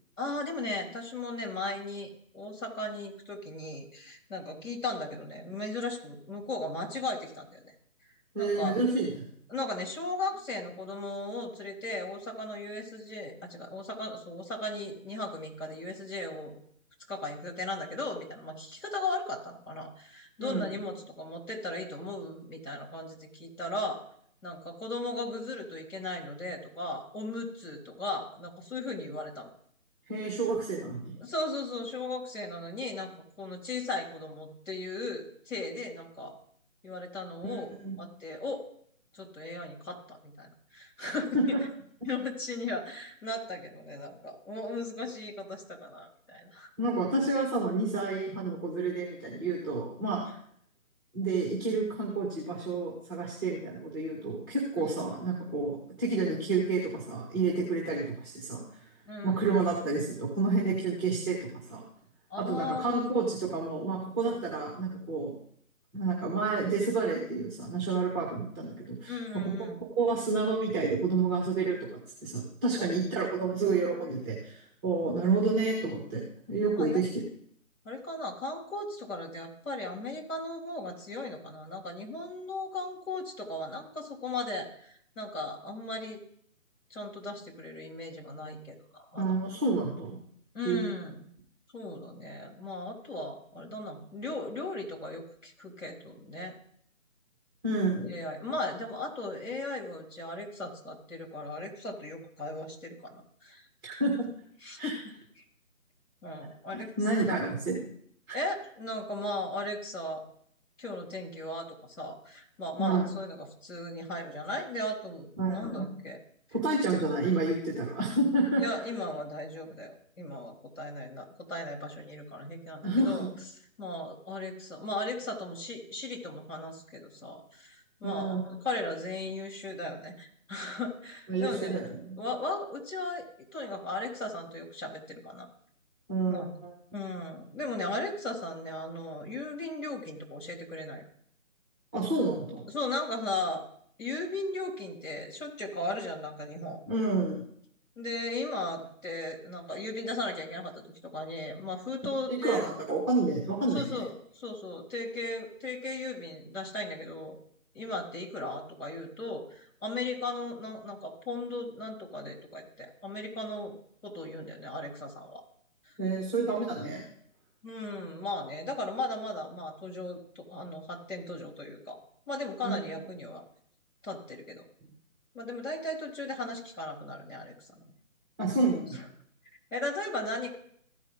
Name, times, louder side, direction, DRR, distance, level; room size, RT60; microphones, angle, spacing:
voice 1, 0.2-7.7 8.4-8.8 9.5-16.6 17.1-24.1 24.4-29.5 31.2-36.4 36.8-37.7 38.0-38.6 39.1-41.7 42.0-46.7 54.8-55.0 59.1-59.6 62.3-63.2 64.2-64.4 69.1-69.8 72.7-72.9 73.4-74.1 76.8-77.0 77.8-86.2 86.9-89.4 90.5-91.2 91.7-96.6 98.0-103.7 104.6-105.0 105.3-105.4 106.2-107.0 107.3-107.5 108.3-110.2 110.8-116.2 118.6-123.3 123.8-133.3 133.5-135.5 136.3-136.5 136.9-141.0 142.7-143.6 144.0-146.8 148.0-150.7 151.0-152.8 153.7-157.4 157.7-163.7 164.0-165.4 165.8-165.9 167.6-172.0 172.3-173.4 174.0-174.6 175.3-177.8 178.9-179.1 179.7-180.6, left 2 dB, 65° left, 1 dB, 3.4 m, -37 dB
voice 2, 8.3-9.2 20.4-20.7 30.1-31.1 37.4-37.6 37.8-38.0 41.0-41.4 46.8-50.2 51.1-58.6 59.2-61.8 62.4-65.3 65.9-69.7 70.0-76.2 76.5-77.2 89.2-90.2 90.6-90.9 97.6-98.1 103.8-104.3 104.8-104.9 106.7-107.8 108.3-108.4 112.8-113.0 115.4-115.9 116.5-118.6 122.8-123.3 128.0-128.4 131.3-132.2 136.1-136.7 141.9-142.7 146.9-147.5 152.3-154.0 166.0-167.0 172.6-172.8 178.4-179.0, right 3 dB, 15° right, -3 dB, 1.7 m, -29 dB
15.0 x 5.6 x 3.9 m, 0.65 s
figure-of-eight pair, 155°, 41 cm